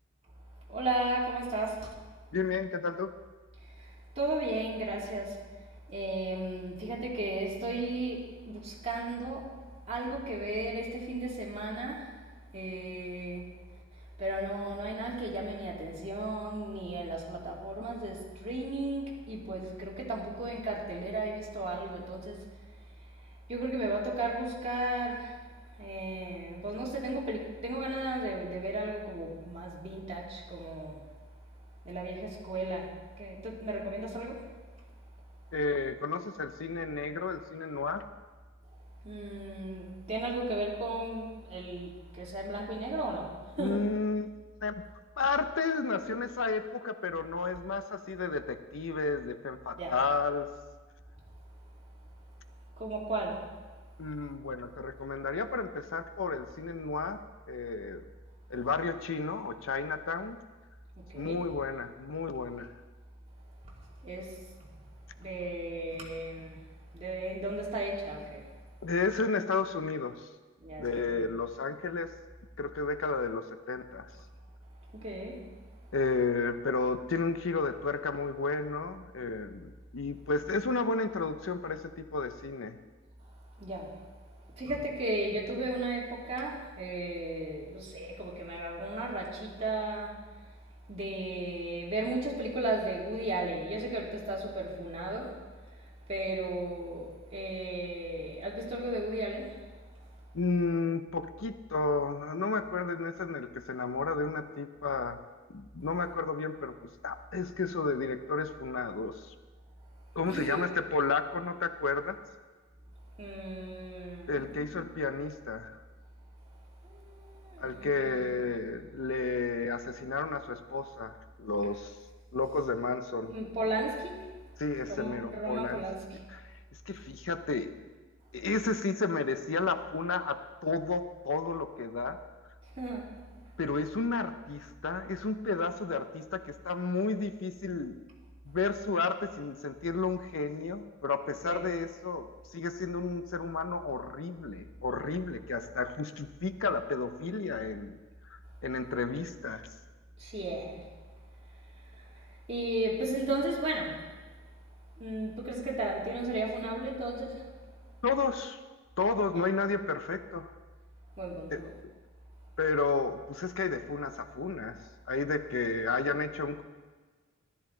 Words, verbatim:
Hola, ¿cómo estás? Bien, bien, ¿qué tal tú? Todo bien, gracias. Em, fíjate que estoy buscando algo que ver este fin de semana, eh, pero no, no hay nada que llame mi atención, ni en las plataformas de streaming, y pues creo que tampoco en cartelera he visto algo, entonces yo creo que me va a tocar buscar, eh, pues no sé, tengo, tengo ganas de, de ver algo como más vintage, como de la vieja escuela. ¿Qué, ¿Tú me recomiendas algo? Eh, ¿conoces el cine negro, el cine noir? Mm, ¿Tiene algo que ver con el que sea en blanco y negro o no? Mm, en parte nació en esa época, pero no, es más así de detectives, de femme Ya. fatales. ¿Cómo cuál? Mm, bueno, te recomendaría para empezar por el cine noir, eh, El Barrio Chino o Chinatown. Ok. Es muy buena, muy buena. Es de, de dónde está hecha. Ok. Es en Estados Unidos, Ya, Estados de Unidos. Los Ángeles, creo que década de los setentas. Ok. Eh, pero tiene un giro de tuerca muy bueno, eh, y pues es una buena introducción para ese tipo de cine. Ya. Fíjate que yo tuve una época, eh, no sé, como que me agarró una rachita de ver muchas películas de Woody Allen. Yo sé que ahorita está súper funado, pero eh, ¿has visto algo de Woody Allen? Mm, poquito, no me acuerdo en ese en el que se enamora de una tipa, no me acuerdo bien, pero pues ah, es que eso de directores funados, ¿cómo se llama este polaco? ¿No te acuerdas? El que Mm, hizo El pianista, al que le asesinaron a su esposa, los locos de Manson. Polanski, Sí, ese Rom- mero, Roman Polanski. Polanski. Es que fíjate, ese sí se merecía la funa a todo, todo lo que da, pero es un artista, es un pedazo de artista que está muy difícil ver su arte sin sentirlo un genio, pero a pesar de Sí. eso sigue siendo un ser humano horrible, horrible, que hasta justifica la pedofilia en, en entrevistas. Sí. Y pues entonces, bueno, mm, ¿tú crees que Tarantino sería funable entonces? Todos, todos, no hay nadie perfecto. Buen punto. Eh, Pero, pues es que hay de funas a funas. Hay de que hayan hecho un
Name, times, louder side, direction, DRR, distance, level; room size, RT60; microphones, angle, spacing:
voice 1, 0.7-1.9 3.8-5.4 5.9-9.5 9.9-12.1 12.5-13.4 14.2-22.5 23.5-25.4 25.8-31.0 31.8-32.9 33.2-34.4 39.0-43.8 49.8-49.9 52.8-53.4 61.0-61.4 64.0-64.4 65.2-66.6 66.9-68.5 70.6-71.2 75.0-75.4 83.6-84.0 84.6-90.1 90.9-95.3 96.1-99.6 110.3-110.6 113.2-115.0 116.8-118.3 123.3-124.3 124.8-126.0 132.7-133.1 141.4-141.6 150.2-150.8 151.9-152.1 152.5-154.0 155.0-157.4 161.2-161.6, right 2 dB, 30° right, -4 dB, 2.6 m, -35 dB
voice 2, 2.3-3.1 35.5-38.0 43.6-44.3 44.6-44.9 45.2-50.5 54.0-57.2 57.5-58.0 58.5-60.4 61.1-62.7 68.8-70.3 70.8-72.1 72.6-74.1 75.9-82.8 100.3-105.2 105.5-109.3 110.2-112.2 114.3-115.8 117.6-121.9 122.3-123.3 124.6-125.8 126.3-126.4 126.9-127.7 128.3-132.2 133.6-138.0 138.4-148.0 148.6-149.7 158.0-158.6 159.0-160.5 161.5-161.9 162.6-164.8 165.1-166.6, left 4 dB, 75° left, 11 dB, 0.6 m, -32 dB
13.5 x 12.5 x 3.8 m, 1.3 s
head